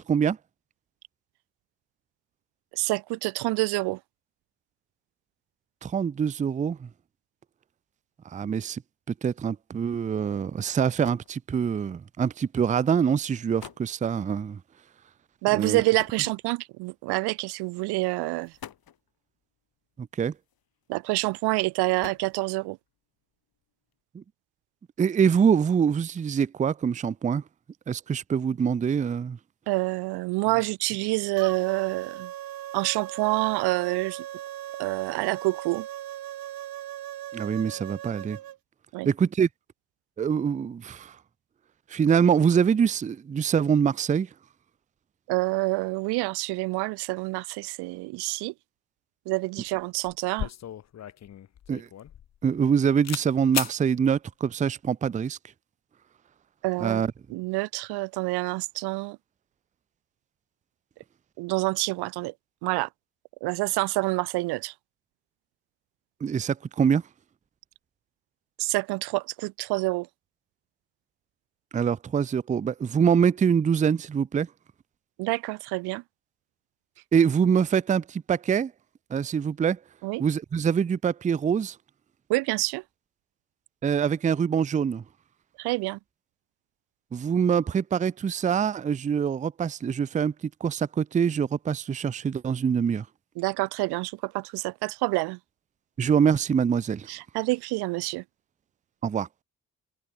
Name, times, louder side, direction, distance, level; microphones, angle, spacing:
voice 1, 2.7-4.0 15.4-18.5 20.9-22.8 29.7-32.3 32.7-34.2 34.8-35.9 38.9-39.1 45.3-48.5 49.3-50.5 56.6-57.0 57.3-59.2 61.4-62.3 62.6-62.9 63.4-64.7 68.6-70.1 75.2-76.0 80.0-80.2 82.3-82.8 85.6-86.0 93.4-95.4 97.1-98.2, right 23 dB, 85° right, 0.5 m, -27 dB
voice 2, 5.8-6.9 8.3-8.8 9.1-14.6 15.5-15.8 20.0-20.3 24.1-24.2 25.0-27.4 27.9-29.4 37.3-38.4 39.0-39.5 40.2-41.1 41.9-44.3 51.7-51.9 52.4-55.4 56.8-57.1 66.2-67.0 71.7-74.5 77.1-78.7 79.1-79.8 80.2-81.8 83.8-85.0 87.1-90.3 90.6-93.1 96.0-97.1 99.0-99.3, right 7 dB, 20° right, 0.4 m, -24 dB
sound 1, 10.5-10.6 10.8-11.4 12.4-12.6 13.3-13.4 13.6-14.0 16.0-16.8 17.8-17.9 18.4-19.1 20.3-20.8 21.7-22.7, left 10 dB, 65° left, 2.2 m, -47 dB
sound 2, 31.4-38.6, right 13 dB, 65° right, 0.9 m, -38 dB
sound 3, 49.7-49.8 50.1-52.7 53.0-53.3 53.5-53.8, left 10 dB, 45° left, 0.6 m, -35 dB
hypercardioid pair, 40°, 38 cm